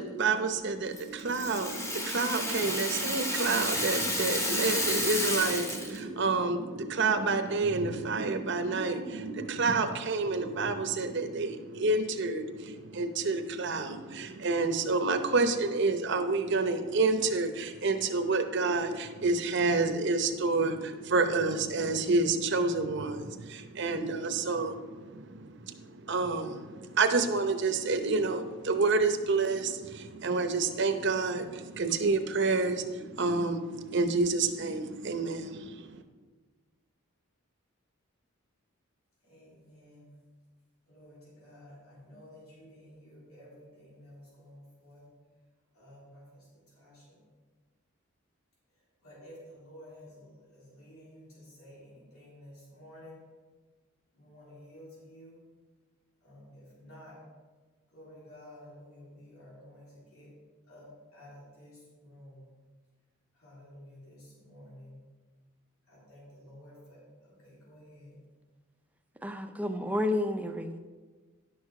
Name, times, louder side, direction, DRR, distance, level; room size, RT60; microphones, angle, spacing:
voice 1, 0.0-36.0, right 3 dB, 55° right, 7 dB, 0.8 m, -29 dB
Rattle (instrument), 1.0-6.0, left 1 dB, 15° left, 1.0 m, -31 dB
voice 2, 39.2-40.1 40.9-45.1 45.7-47.2 49.0-53.2 54.1-55.4 56.2-57.2 57.9-60.3 60.7-62.5 63.3-65.0 65.9-68.2, left 1 dB, 90° left, -6 dB, 3.3 m, -52 dB
voice 3, 69.2-70.8, left 1 dB, 5° right, 6 dB, 0.5 m, -31 dB
10.5 x 6.5 x 4.8 m, 1.4 s
head